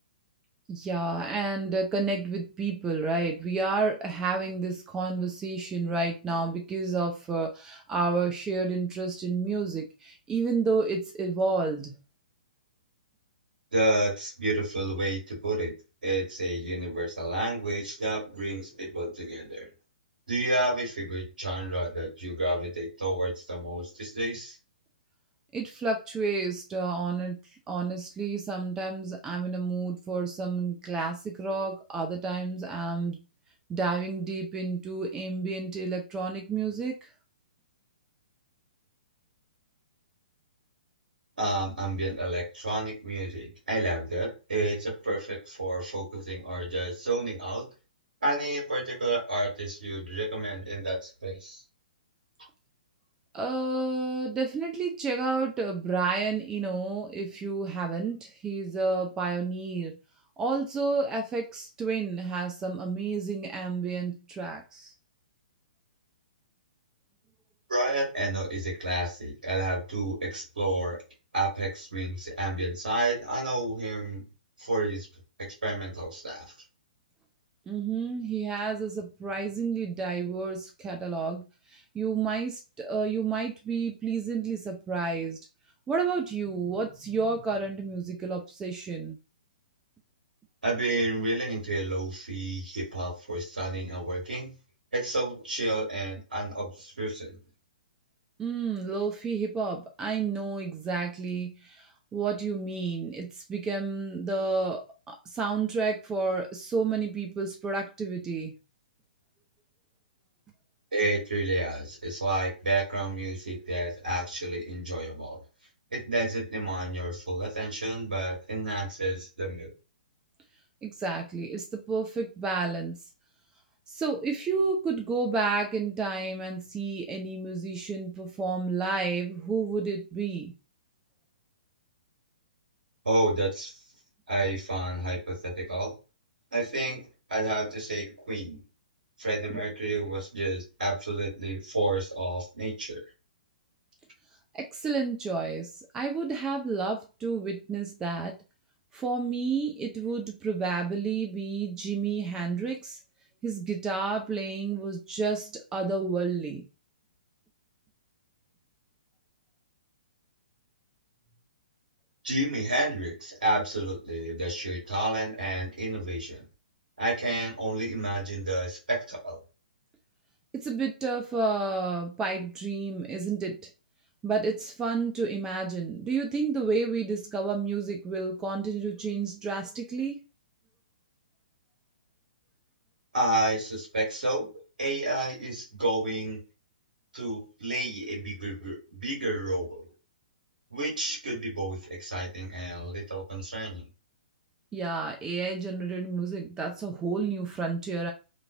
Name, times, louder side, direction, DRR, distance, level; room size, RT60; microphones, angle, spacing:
voice 1, 0.7-12.0 25.5-27.4 27.7-33.2 33.7-37.1 53.3-59.9 60.4-64.9 77.7-81.4 81.7-85.4 85.9-89.2 98.4-108.5 120.8-123.0 123.9-130.5 144.5-145.7 145.9-148.4 148.9-153.0 153.4-156.7 170.5-173.6 174.2-180.2 194.7-198.1, right 4 dB, 10° right, 3 dB, 0.4 m, -30 dB
voice 2, 13.7-15.7 16.0-19.7 20.3-24.5 41.4-47.7 48.2-51.6 67.7-71.0 71.3-74.2 74.6-75.1 75.6-76.5 90.6-94.5 94.9-97.4 110.9-115.4 115.9-119.7 133.0-133.7 134.3-135.9 136.5-138.6 139.2-143.0 162.2-166.5 167.0-169.4 183.1-184.5 184.8-186.4 187.1-189.8 190.7-193.8, right 2 dB, 65° right, -1 dB, 1.6 m, -30 dB
2.9 x 2.5 x 2.6 m, 0.31 s
figure-of-eight pair, 120°, 5 cm